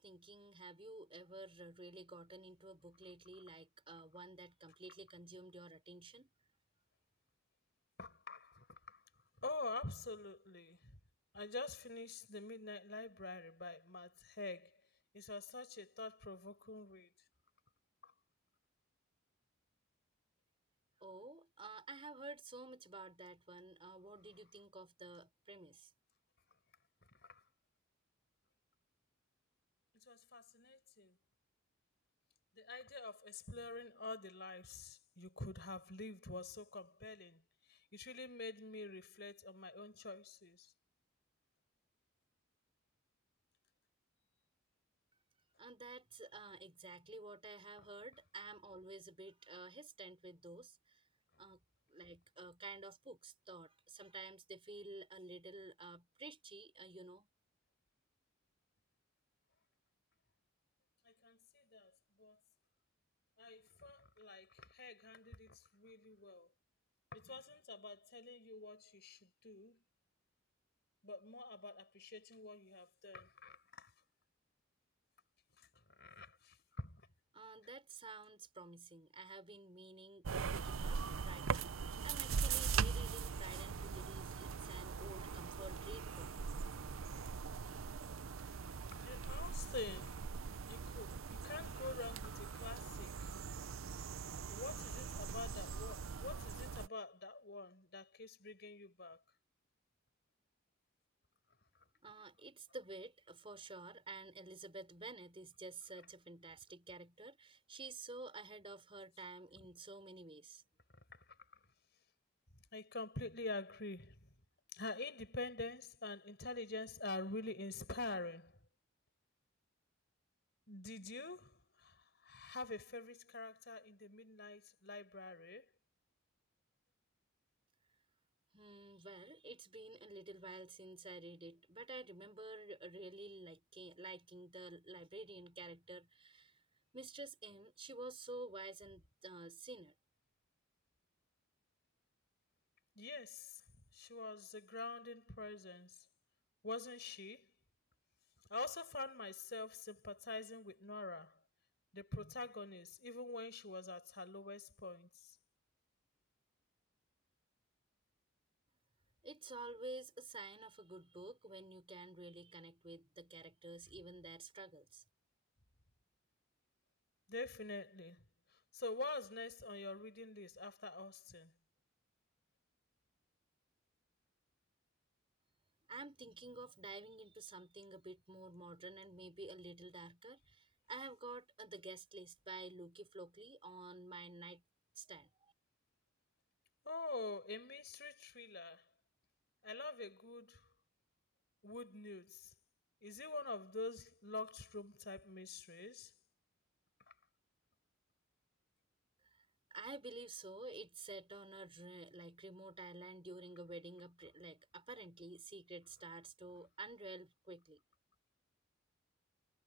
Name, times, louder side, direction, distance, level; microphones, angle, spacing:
voice 1, 0.0-6.3 21.0-25.9 45.6-51.0 51.4-51.6 51.9-57.3 77.3-86.4 102.0-110.6 128.5-136.6 136.9-139.9 159.2-165.0 175.9-184.6 184.9-185.5 199.3-207.8, right 2 dB, 25° right, 4.7 m, -52 dB
voice 2, 8.0-9.0 9.4-11.0 11.3-14.8 15.1-17.1 18.0-18.1 27.1-27.4 30.0-31.2 32.5-37.4 37.7-40.7 47.8-47.9 61.0-61.9 62.2-62.4 63.4-66.5 67.1-69.8 71.0-73.9 75.6-77.0 88.9-90.2 90.7-93.4 94.5-99.2 111.0-111.4 112.7-114.3 114.7-118.6 120.7-125.7 143.0-143.6 143.9-146.1 146.6-147.5 148.5-151.4 151.9-155.4 167.3-168.2 168.5-171.5 186.8-188.9 189.6-190.7 191.6-192.5 193.0-196.1 197.1-197.2, left 3 dB, 55° left, 6.2 m, -47 dB
sound 1, 80.2-96.9, right 5 dB, 90° right, 0.6 m, -41 dB
head